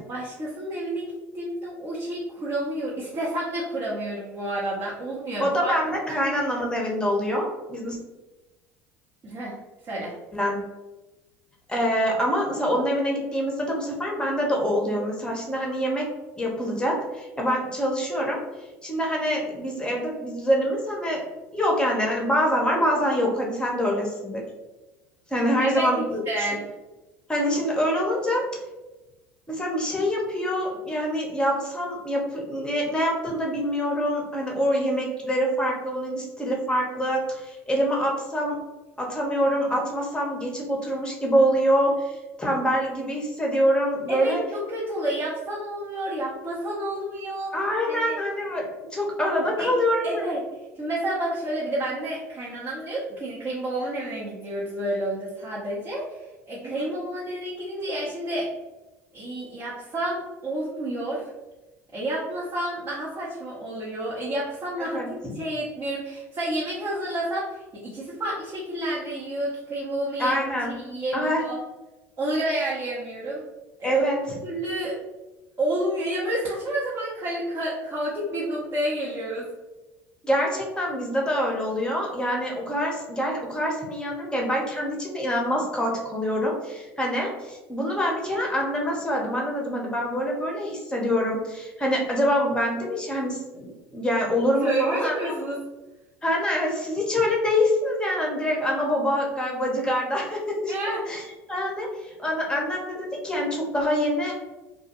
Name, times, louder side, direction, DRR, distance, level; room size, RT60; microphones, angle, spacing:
voice 1, 0.0-5.8 6.1-6.2 9.2-9.6 9.8-10.1 25.6-25.9 26.3-26.6 44.1-47.5 47.9-48.2 49.6-49.7 50.0-50.4 50.8-58.5 59.1-61.2 61.9-70.4 70.8-71.6 72.2-73.4 73.8-74.0 74.4-75.0 75.6-79.5 94.5-95.6 100.7-101.1, right 1 dB, 35° right, -7 dB, 0.8 m, -30 dB
voice 2, 5.4-8.0 10.3-10.6 11.7-16.1 16.4-18.4 18.8-21.2 21.5-24.4 25.3-26.2 27.3-28.4 29.5-38.6 39.0-44.4 47.5-50.1 56.6-56.9 64.8-65.4 70.2-70.7 71.1-71.5 73.8-74.2 80.2-95.2 96.2-100.7 101.1-101.2 101.5-104.3, equal, 10° left, -1 dB, 0.8 m, -25 dB
2.2 x 2.2 x 2.8 m, 1.1 s
hypercardioid pair, 70°, 8 cm